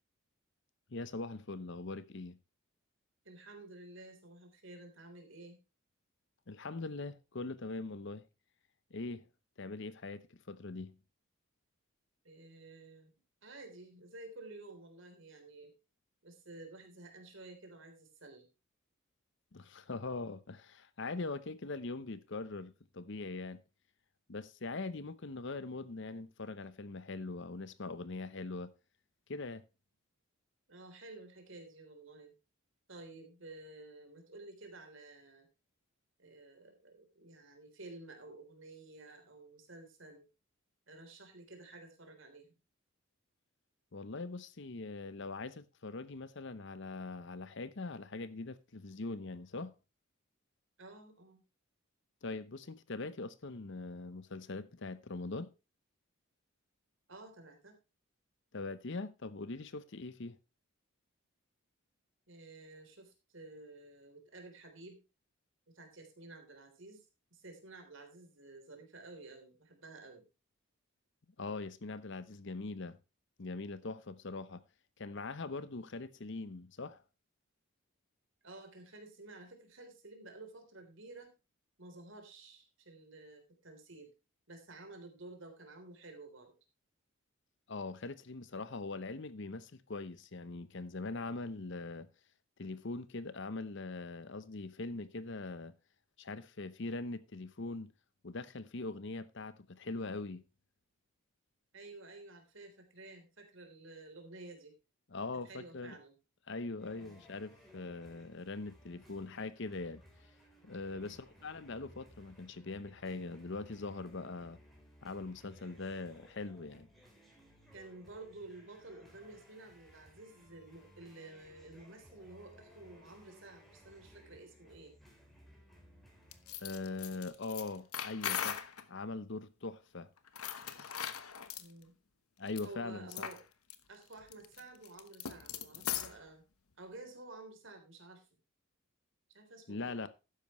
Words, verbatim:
يا صباح الفل، اخبارك ايه؟ الحمد لله، صباح الخير. انت عامل ايه؟ الحمد لله كله تمام والله. ايه تعملي ايه في حياتك الفترة دي؟ آه عادي زي كل يوم والله يعني. بس الواحد زهقان شوية كده وعايز يتسلى. اه، عادي، هو كده كده اليوم بيتكرر في الطبيعي يعني. بس عادي ممكن نغير مودنا، يعني نتفرج على فيلم حلو او نسمع اغنية حلوة كده يعني. اه، حلو الحكاية دي والله. طيب، آه ما تقولي كده على آه يعني فيلم او اغنية او مسلسل. رشح لي كده حاجة اتفرج عليها. والله بصي، آه، لو عايزة تتفرجي مثلا على على حاجة على حاجة جديدة في التلفزيون يعني، صح؟ اه، اه. طيب بصي، انت تابعتي اصلا آه، مسلسلات بتاعت رمضان؟ اه، تابعتها. تابعتيها؟ طب قوليلي شفتي ايه فيها؟ آه شفت آه وتقابل حبيب بتاعت ياسمين عبد العزيز. بس ياسمين عبد العزيز ظريفة قوي قوي، بحبها قوي. اه، ياسمين عبد العزيز جميلة. جميلة تحفة بصراحة. كان معاها برضو خالد سليم، صح؟ اه، كان خالد سليم. على فكرة خالد سليم بقاله فترة كبيرة ما ظهرش في ال- في التمثيل. بس عمل الدور ده وكان عامله حلو برضه. اه، خالد سليم بصراحة هو لعلمك بيمثل كويس يعني. كان زمان عمل آه، تليفون كده، عمل آه، قصدي فيلم كده، مش عارف، فيه رن التليفون، ودخل فيه أغنية بتاعته كانت حلوة قوي. ايوه، ايوه، عارفاه، فاكراه، فاكرة ال- الأغنية دي. كانت اه حلوة فاكر. فعلا. ايوه ايوه، مش عارف، آه، رن التليفون حاجة كده يعني. آه، بس هو فعلا بقاله فترة ما كانش بيعمل حاجة، دلوقتي ظهر بقى، عمل المسلسل ده حلو يعني. كان برضه البطل قدام ياسمين عبد العزيز، الم- ال- الممثل اللي هو اخو عمرو سعد، بس انا مش فاكرة اسمه ايه. اه آه، ايوه صح، عمل دور تحفة. مم. ايوه هو فعلا صح. هو اخو احمد سعد وعمرو سعد، معرفش بقى. او جايز هو عمرو سعد، مش عارفة. مش عارفة اسمه لا ايه. لا،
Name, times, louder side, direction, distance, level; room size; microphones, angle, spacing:
voice 1, 0.9-2.4 6.5-8.2 8.9-9.2 9.6-10.9 19.5-23.6 24.3-28.7 29.3-29.6 43.9-49.7 52.2-55.5 58.5-60.4 71.4-73.0 73.4-74.6 75.0-77.0 87.7-92.1 92.6-95.7 96.2-97.9 98.2-100.4 105.1-106.0 106.5-110.0 110.6-114.6 115.0-116.9 126.6-130.1 132.4-133.3 139.7-140.1, left 3 dB, 55° left, 0.8 m, -42 dB
voice 2, 3.3-5.6 12.2-13.1 13.4-15.7 16.2-18.5 30.7-32.3 32.9-35.5 36.2-40.3 40.9-42.6 50.8-51.4 57.1-57.7 62.3-65.0 65.7-67.1 67.3-70.3 78.4-81.3 81.8-84.1 84.5-86.5 101.7-104.7 105.4-106.1 107.0-107.2 110.9-111.2 117.7-124.9 131.6-131.9 132.6-133.4 133.9-136.4 136.8-138.3 139.3-140.0, right 2 dB, 60° right, 3.5 m, -52 dB
sound 1, 106.8-126.6, equal, ahead, 3.7 m, -61 dB
Keys in hands and on table, 126.3-128.8 130.3-131.6 132.5-132.6 133.1-133.4 133.7-133.8 134.1-136.2, left 9 dB, 85° left, 1.1 m, -39 dB
12.5 x 10.0 x 3.1 m
head